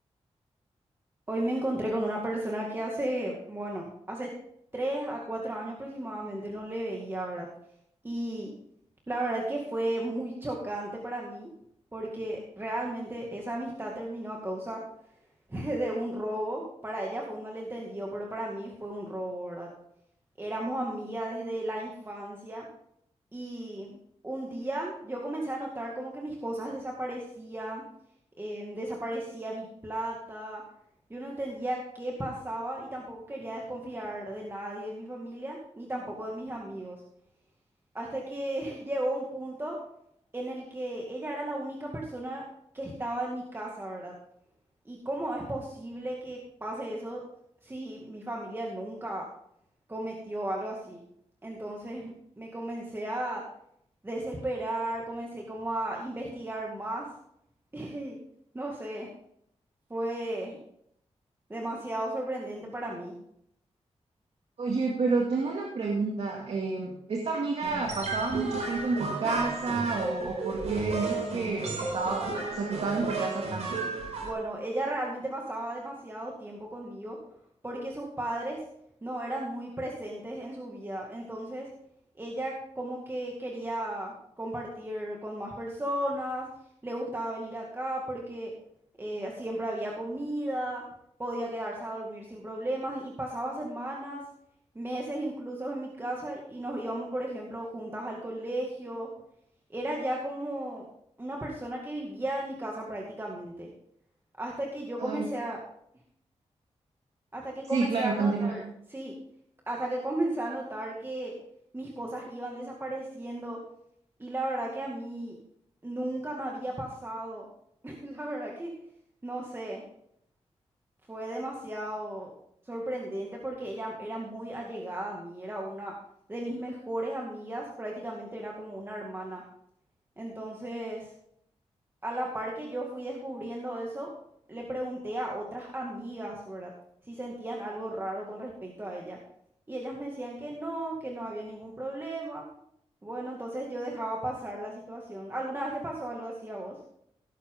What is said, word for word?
Hoy me encontré con una persona que hace, bueno, hace tres a cuatro años aproximadamente no le veía, ¿verdad? Y la verdad que fue muy chocante para mí porque realmente esa amistad terminó a causa de un robo. Para ella fue un malentendido, pero para mí fue un robo, ¿verdad? Éramos amigas desde la infancia y un día yo comencé a notar como que mis cosas desaparecían, eh, desaparecía mi plata. Yo no entendía qué pasaba y tampoco quería desconfiar de nadie de mi familia ni tampoco de mis amigos. Hasta que llegó un punto en el que ella era la única persona que estaba en mi casa, ¿verdad? ¿Y cómo es posible que pase eso si mi familia nunca cometió algo así? Entonces me comencé a desesperar, comencé como a investigar más. No sé, fue demasiado sorprendente para mí. Oye, pero tengo una pregunta. eh, ¿esta amiga pasaba mucho tiempo en tu casa o, o por qué dices que estaba, se quedaba en tu casa tanto? Bueno, ella realmente pasaba demasiado tiempo conmigo porque sus padres no eran muy presentes en su vida. Entonces, ella como que quería compartir con más personas, le gustaba venir acá porque eh, siempre había comida, podía quedarse a dormir sin problemas y pasaba semanas, meses incluso en mi casa y nos íbamos, por ejemplo, juntas al colegio. Era ya como una persona que vivía en mi casa prácticamente. Hasta que yo comencé Oh, a, hasta que sí, comencé a claro, continúa. notar, sí, hasta que comencé a notar que mis cosas iban desapareciendo y la verdad que a mí nunca me había pasado. La verdad que, no sé, fue demasiado sorprendente porque ella era muy allegada a mí, era una de mis mejores amigas, prácticamente era como una hermana. Entonces, a la par que yo fui descubriendo eso, le pregunté a otras amigas, ¿verdad? Si sentían algo raro con respecto a ella. Y ellas me decían que no, que no había ningún problema. Bueno, entonces yo dejaba pasar la situación. ¿Alguna vez te pasó algo así a vos?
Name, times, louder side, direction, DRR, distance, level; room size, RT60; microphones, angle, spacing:
voice 1, 1.3-4.3 4.7-7.5 8.0-8.5 9.1-11.5 11.9-14.8 15.5-19.7 20.4-22.7 23.3-24.0 24.2-27.8 28.4-30.6 31.1-37.0 37.9-39.8 40.3-42.4 42.7-44.1 44.9-47.2 47.6-49.3 49.9-51.0 51.4-53.4 54.0-57.1 57.7-58.2 58.5-59.1 59.9-60.6 61.5-63.1 74.2-77.2 77.6-78.6 79.0-81.7 82.2-86.5 86.8-88.5 89.0-90.8 91.2-94.2 94.7-99.1 99.7-100.8 101.2-103.7 104.4-105.6 107.3-108.6 108.9-109.1 109.7-111.3 111.7-113.6 114.2-115.4 115.8-117.5 117.8-118.7 119.2-119.8 121.1-122.3 122.6-125.9 126.3-129.4 130.2-131.1 132.0-134.1 134.5-136.7 137.1-139.2 139.7-142.4 143.0-146.8, right 1 dB, 20° right, -1 dB, 2.2 m, -35 dB
voice 2, 64.6-73.8 105.0-105.3 107.7-108.5, right 4 dB, 65° right, -1 dB, 2.3 m, -30 dB
sound 1, 67.6-74.3, right 3 dB, 80° right, 5.2 m, -33 dB
17.0 x 8.5 x 3.8 m, 0.71 s
wide cardioid pair, 100°, 11 cm